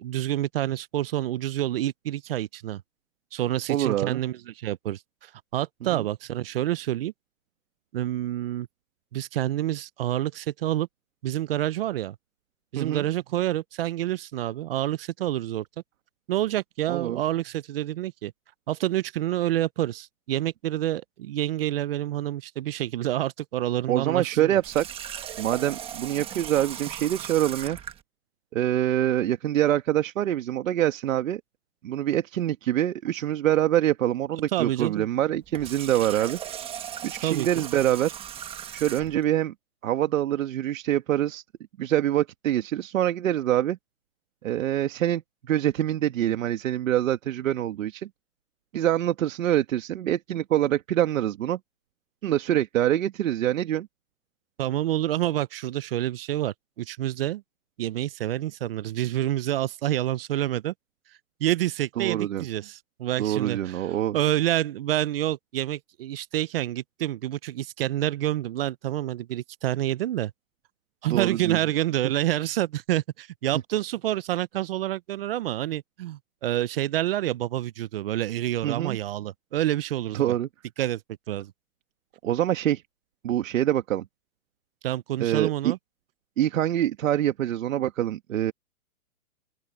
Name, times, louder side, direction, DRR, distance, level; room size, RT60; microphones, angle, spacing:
voice 1, 0.0-2.8 3.3-7.1 7.9-8.7 9.1-10.9 11.2-12.2 12.7-15.6 16.3-18.3 18.7-24.6 34.5-35.0 37.2-37.6 54.6-57.4 57.8-60.7 61.4-63.8 64.1-70.3 71.0-80.3 80.8-81.0 81.3-81.5 84.8-85.8, right 13 dB, 40° right, 0.6 m, -28 dB
voice 2, 3.7-4.2 5.9-6.0 12.7-13.0 16.9-17.2 23.9-24.9 25.4-27.8 28.5-31.4 31.8-36.4 37.0-38.1 38.7-39.5 39.8-41.4 41.8-43.8 44.4-45.2 45.5-48.1 48.7-51.6 52.2-53.9 62.0-62.5 63.2-64.2 71.1-71.6 78.6-79.0 80.1-80.5 82.2-82.8 83.2-84.1 85.2-85.7 86.4-88.5, right 12 dB, 60° right, 1.9 m, -25 dB
Water tap faucet, 24.6-28.0 35.4-39.3, right 10 dB, 10° right, 1.2 m, -38 dB
open air
hypercardioid pair, 155°, 44 cm